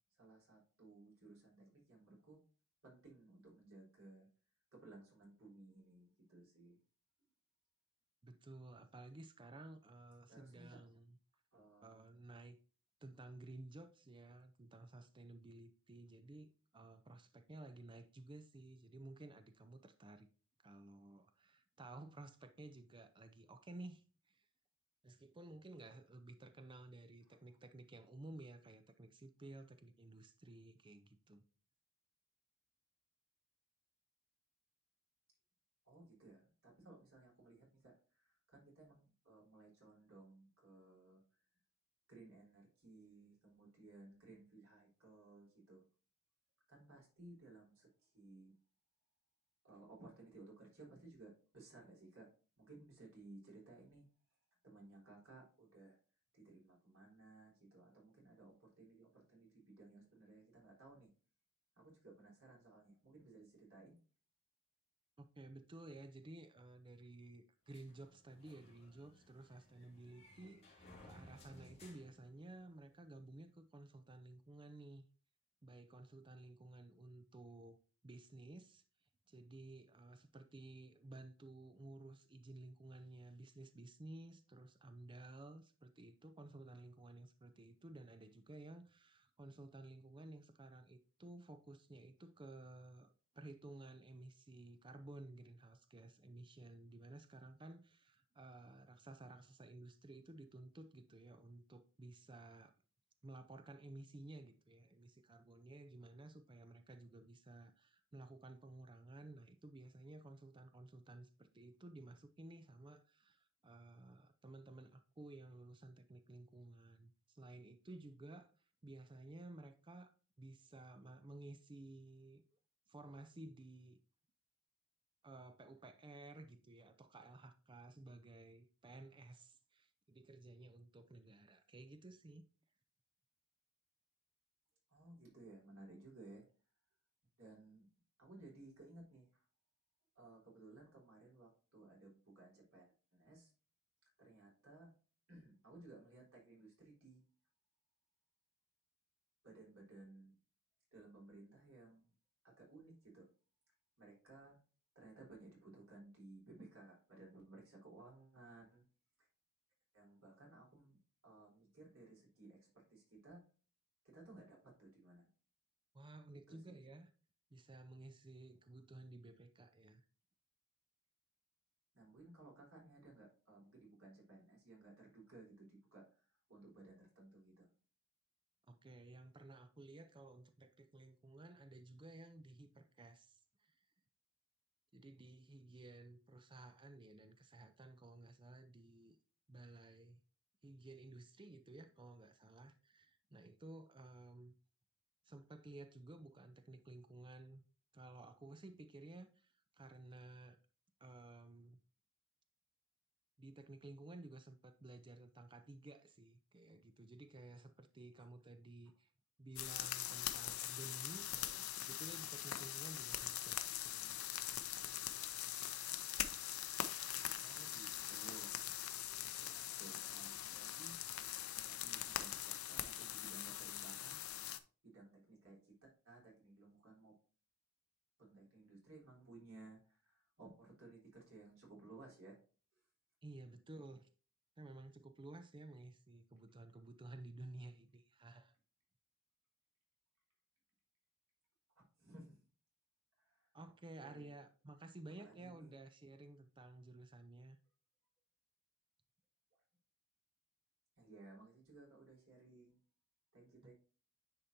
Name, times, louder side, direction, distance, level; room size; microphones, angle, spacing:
voice 1, 0.2-2.4 2.8-4.3 4.7-6.8 10.3-10.8 11.5-12.0 27.3-27.4 35.8-41.2 42.1-45.8 46.7-48.6 49.6-52.3 52.6-54.1 54.6-56.0 56.3-61.1 61.8-64.0 134.9-136.4 137.4-137.9 138.2-139.4 140.1-143.5 144.2-144.9 145.3-147.2 149.4-150.4 150.9-152.1 152.4-153.3 154.0-154.6 154.9-158.8 159.2-159.3 159.9-161.0 161.2-163.4 164.0-165.3 166.5-166.8 171.9-176.1 176.5-177.7 217.3-218.5 219.3-221.0 221.3-224.2 224.8-227.1 228.2-232.4 233.7-233.9 241.7-242.4 243.2-244.3 245.2-245.7 251.0-252.8 253.3-253.8, right 2 dB, 80° right, 3.4 m, -59 dB
voice 2, 8.2-11.2 11.8-12.6 13.0-20.3 20.6-24.5 25.0-31.4 65.2-75.0 75.6-77.8 78.0-78.8 79.3-102.7 103.2-118.5 118.8-122.4 122.9-124.0 125.2-132.4 165.9-167.1 167.5-170.0 178.7-183.8 184.9-189.2 189.5-190.2 190.6-194.5 195.2-197.6 197.9-200.6 201.0-201.8 203.4-209.1 209.4-214.2 233.2-234.1 234.6-238.6 243.5-247.6 253.6-253.7, right 2 dB, 25° right, 0.5 m, -55 dB
sound 1, 67.7-73.0, left 1 dB, 30° left, 2.1 m, -62 dB
sound 2, 209.6-224.6, left 12 dB, 80° left, 0.6 m, -43 dB
9.9 x 4.3 x 2.7 m
head